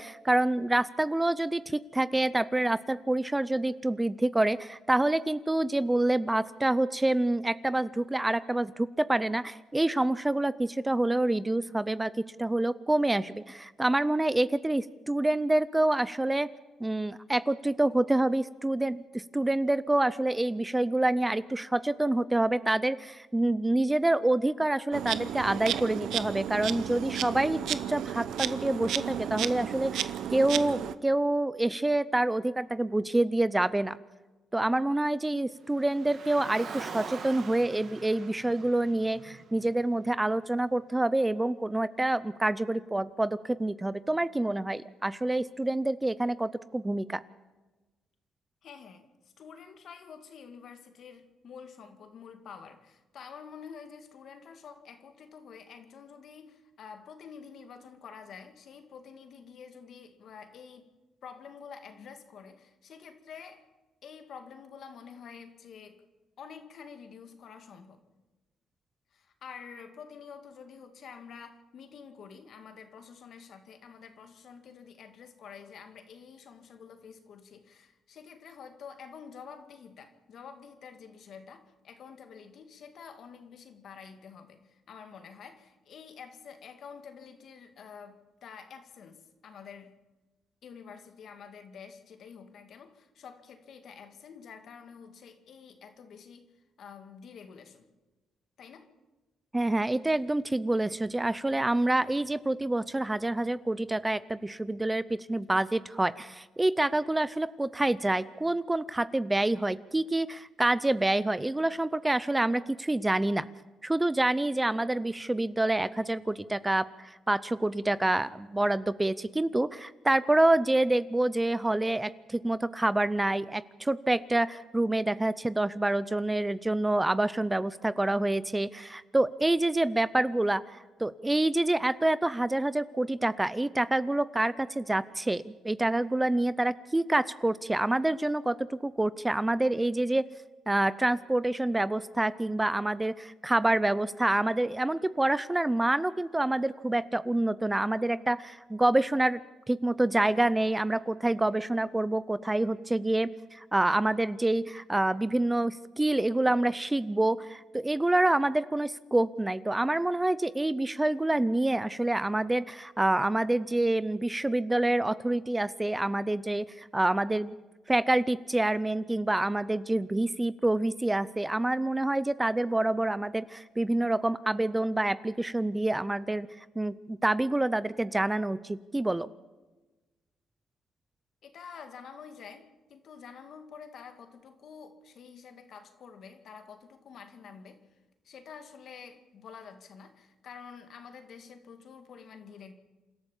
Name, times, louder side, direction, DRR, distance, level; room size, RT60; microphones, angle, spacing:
voice 1, 0.0-12.1 12.4-16.5 16.8-34.0 34.5-47.2 99.5-113.5 113.8-140.3 140.7-149.4 149.7-167.6 167.9-176.5 176.8-179.3, right 2 dB, 15° right, 16 dB, 0.6 m, -27 dB
Insect, 24.9-30.9, right 10 dB, 75° right, 0.7 m, -33 dB
Car, 35.7-40.1, right 5 dB, 55° right, 2.1 m, -43 dB
voice 2, 48.6-49.1 49.4-60.9 61.2-63.7 64.0-66.0 66.4-68.0 69.1-89.9 90.6-97.9 98.6-98.9 181.4-188.0 188.2-192.7, left 6 dB, 65° left, 7 dB, 2.1 m, -48 dB
28.0 x 13.0 x 7.2 m, 1.2 s
cardioid pair, 90°, 0 cm